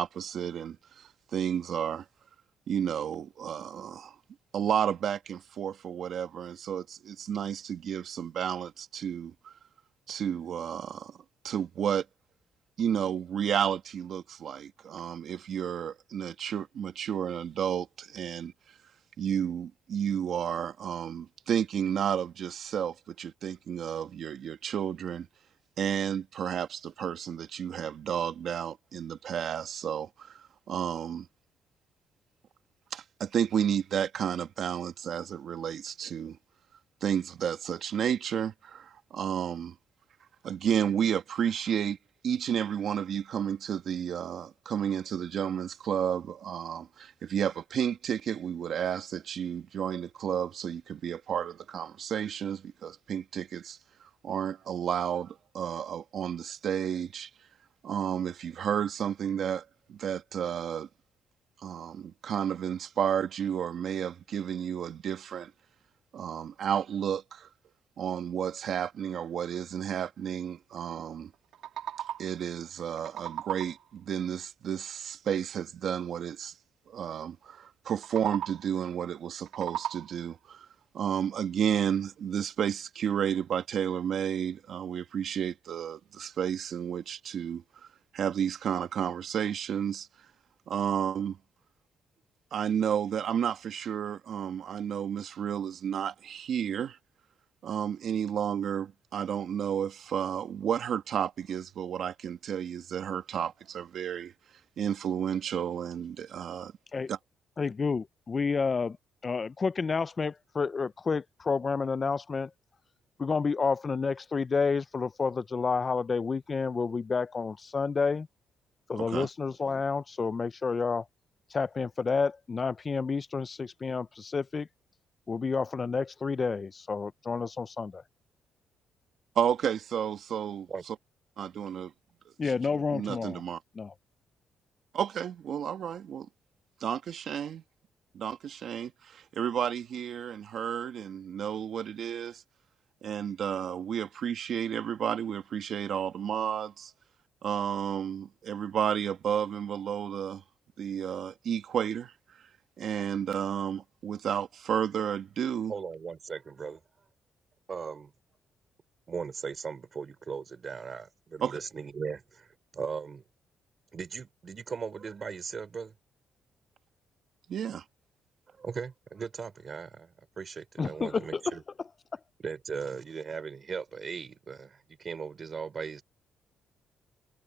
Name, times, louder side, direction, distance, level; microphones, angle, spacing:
voice 1, 0.0-2.1 2.7-4.2 4.5-9.5 10.1-11.2 11.4-12.1 12.8-18.5 19.2-25.3 25.8-31.3 32.9-36.4 37.0-39.7 40.4-42.0 42.2-57.3 57.8-60.9 61.6-65.5 66.1-67.5 68.0-71.3 72.2-76.5 76.9-80.7 80.9-87.6 88.1-90.1 90.7-91.4 92.5-97.0 97.6-104.3 104.8-106.7 107.1-107.2 119.0-119.3 129.4-130.7 131.4-131.9 132.3-132.5 132.9-133.6 134.9-136.3 136.8-137.6 138.1-142.4 143.0-146.9 147.4-150.4 150.8-152.1 152.8-155.7 161.4-161.5 167.5-167.8, right 8 dB, 65° right, 1.9 m, -32 dB
sound 1, 71.3-72.5 72.8-73.9 77.9-78.8 79.3-80.4, right 11 dB, 80° right, 2.8 m, -38 dB
voice 2, 107.6-109.0 109.2-112.5 113.2-118.3 118.9-121.0 121.5-124.7 125.3-128.0 132.4-133.4 133.8-133.9 170.8-171.5, left 5 dB, 35° left, 0.5 m, -30 dB
voice 3, 155.7-156.8 157.7-158.1 159.1-163.2 163.9-165.9 168.5-171.6 172.4-176.0, right 5 dB, 45° right, 3.9 m, -38 dB
cardioid pair, 90°, 0 cm